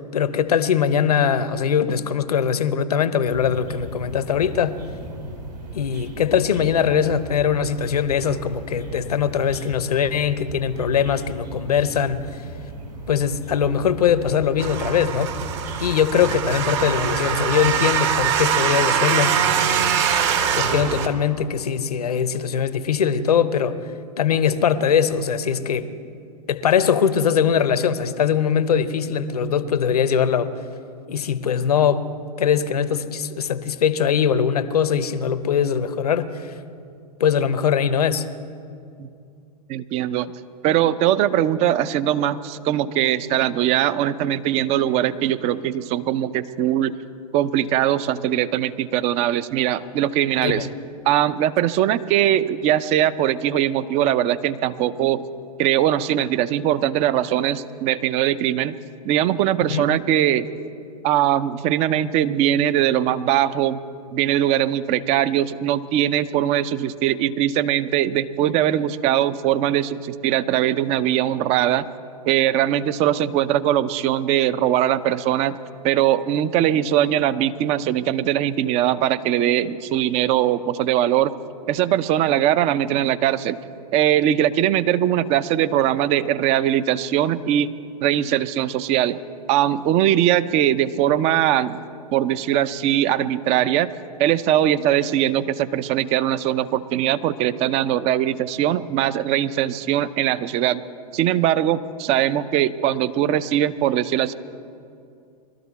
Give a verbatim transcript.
Pero qué tal si mañana, o sea, yo desconozco la relación completamente, voy a hablar de lo que me comentaste ahorita. Y qué tal si mañana regresas a tener una situación de esas, como que te están otra vez que no se ven, que tienen problemas, que no conversan. Pues es- a lo mejor puede pasar lo mismo otra vez, ¿no? Y yo creo que también parte de la relación, o sea, yo entiendo por qué podría decirlo. Entiendo totalmente que sí, sí hay situaciones difíciles y todo, pero también es parte de eso. O sea, si es que eh, para eso justo estás en una relación, o sea, si estás en un momento difícil entre los dos, pues deberías llevarlo. Y si pues no crees que no estás satis- satisfecho ahí o alguna cosa, y si no lo puedes mejorar, pues a lo mejor ahí no es. Entiendo. Pero tengo otra pregunta haciendo más como que escalando, ya honestamente yendo a lugares que yo creo que sí son como que full complicados hasta directamente imperdonables. Mira, de los criminales. Dime. Ah, las personas que ya sea por X o Y motivo, la verdad es que tampoco creo, bueno, sí, mentira, es importante las razones definiendo el crimen. Digamos que una persona Ujú. que ah, genuinamente viene desde lo más bajo, viene de lugares muy precarios, no tiene forma de subsistir y tristemente, después de haber buscado formas de subsistir a través de una vía honrada, eh, realmente solo se encuentra con la opción de robar a las personas, pero nunca les hizo daño a las víctimas, únicamente las intimidaba para que le dé su dinero o cosas de valor. Esa persona la agarra, la meten en la cárcel. Eh, le- la quieren meter como una clase de programa de rehabilitación y reinserción social. Um, uno diría que de forma, por decirlo así, arbitraria, el Estado ya está decidiendo que esas personas quieran una segunda oportunidad porque le están dando rehabilitación más reinserción en la sociedad. Sin embargo, sabemos que cuando tú recibes, por decirlo así,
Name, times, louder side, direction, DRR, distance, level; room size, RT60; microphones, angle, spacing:
voice 1, 0.1-4.8 5.7-12.4 13.1-15.3 15.8-19.4 20.5-23.8 24.2-25.9 26.5-30.5 31.1-32.1 32.4-36.5 37.2-38.3 50.4-50.7 59.7-59.9, left 7 dB, 70° left, 13 dB, 0.9 m, -21 dB
sound 1, 3.3-18.4, right 1 dB, 80° right, 3.1 m, -37 dB
sound 2, 14.6-21.1, right 8 dB, 45° right, 1.4 m, -22 dB
voice 2, 39.7-40.3 40.6-47.0 47.3-50.7 51.1-55.2 55.6-58.8 59.1-60.5 61.0-63.8 64.1-71.9 72.3-75.6 75.8-81.3 81.7-83.6 83.9-87.7 88.0-89.2 89.5-91.8 92.1-93.9 94.2-100.8 101.1-104.3, right 11 dB, 30° right, 16 dB, 0.6 m, -21 dB
21.5 x 13.0 x 4.1 m, 2.4 s
figure-of-eight pair, 105°, 20 cm